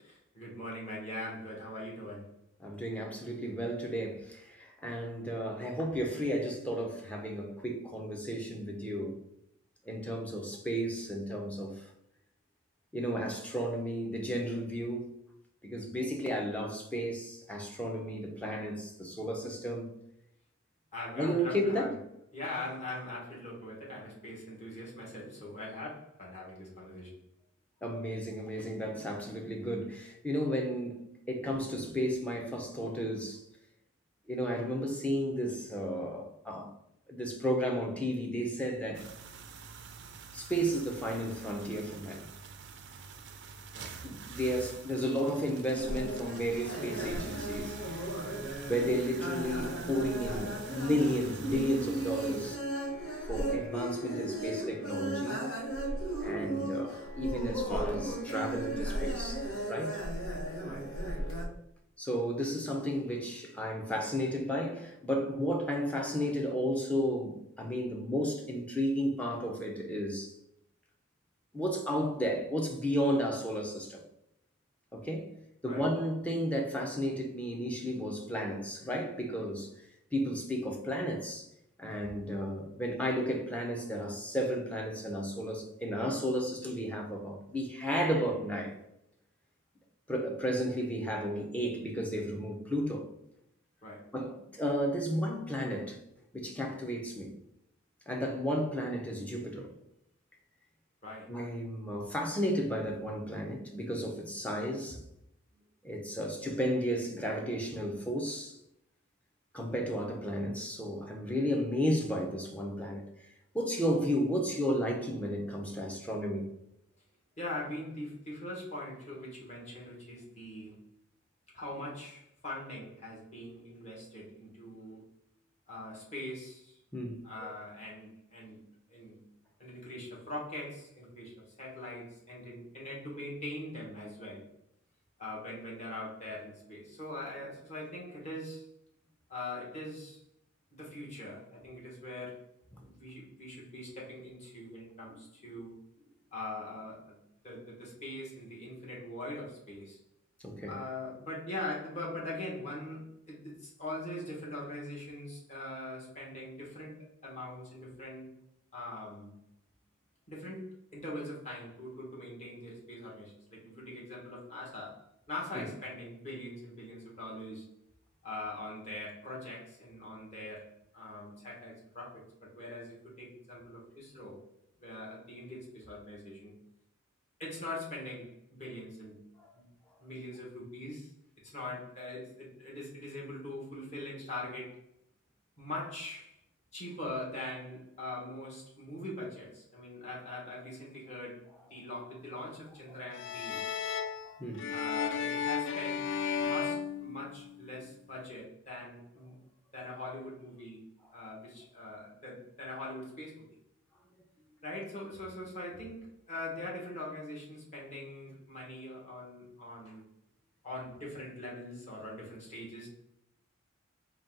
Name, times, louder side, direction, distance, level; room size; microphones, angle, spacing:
voice 1, 0.0-2.3 20.9-22.0 22.3-27.2 43.7-43.9 60.6-60.9 75.6-75.8 93.8-94.1 101.0-101.3 117.4-120.9 121.5-125.0 125.7-126.8 127.2-128.6 128.9-129.2 129.6-134.5 135.2-138.7 139.3-140.2 140.7-142.4 142.8-145.8 146.3-147.2 147.4-150.0 150.7-158.3 158.7-159.3 160.3-167.7 168.2-174.4 174.8-176.5 177.4-179.2 179.5-179.7 180.0-181.1 181.4-184.8 185.6-186.3 186.7-191.4 191.7-193.6 194.7-196.1 196.4-199.4 199.7-200.8 201.1-203.5 204.6-210.0 210.6-212.9, left 1 dB, 35° left, 1.3 m, -42 dB
voice 2, 2.6-9.2 9.9-11.8 12.9-15.2 15.6-19.9 21.2-21.9 27.8-31.0 31.3-33.4 34.3-36.7 37.1-39.1 40.3-42.3 43.8-47.8 48.6-52.6 53.3-55.5 56.2-60.0 62.0-70.3 71.5-74.0 74.9-75.3 75.6-79.7 80.1-81.5 81.8-88.8 90.1-93.1 94.1-96.0 96.3-97.3 98.1-99.7 101.3-105.0 105.8-108.6 109.5-113.1 113.5-116.5 126.9-127.5 150.4-150.7 165.6-165.7 193.9-194.0 194.4-194.6, equal, 5° left, 0.6 m, -33 dB
sound 1, 38.9-52.6, right 5 dB, 60° right, 0.4 m, -47 dB
sound 2, 45.7-61.5, right 1 dB, 80° left, 1.1 m, -36 dB
sound 3, 193.1-197.7, left 7 dB, 60° left, 0.3 m, -34 dB
4.0 x 2.3 x 3.8 m
head